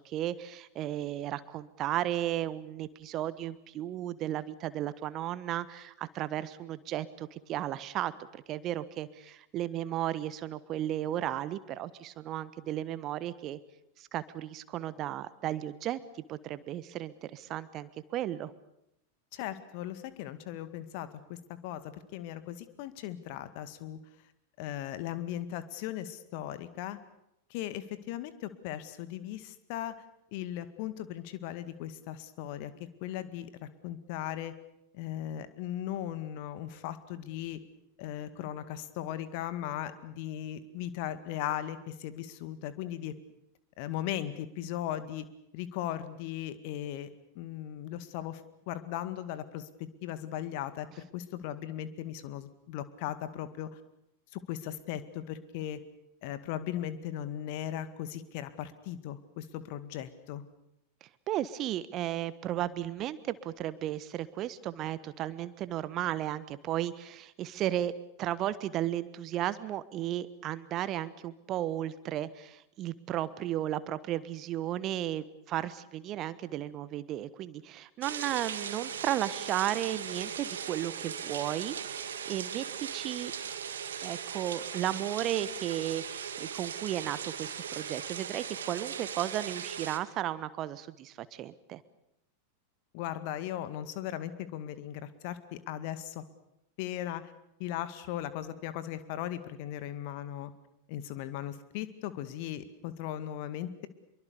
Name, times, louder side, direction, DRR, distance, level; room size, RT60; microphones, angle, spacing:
voice 1, 0.0-13.6 14.0-16.0 16.3-18.5 61.3-67.9 68.2-83.3 84.0-91.8, right 12 dB, 35° right, 16 dB, 1.3 m, -34 dB
voice 2, 19.3-21.4 21.6-21.8 22.1-24.0 24.6-27.0 27.5-29.9 30.3-32.7 33.0-33.5 33.8-34.5 34.9-37.6 38.0-43.2 43.8-45.3 45.5-47.1 47.4-48.4 48.7-53.8 54.3-55.8 56.2-60.4 92.9-96.2 96.8-97.2 97.6-100.5 100.9-103.9, left 11 dB, 45° left, 12 dB, 2.0 m, -38 dB
sound 1, 78.0-90.0, right 8 dB, 65° right, 1.8 m, -38 dB
25.5 x 23.0 x 7.0 m, 0.82 s
figure-of-eight pair, 90°, 0 cm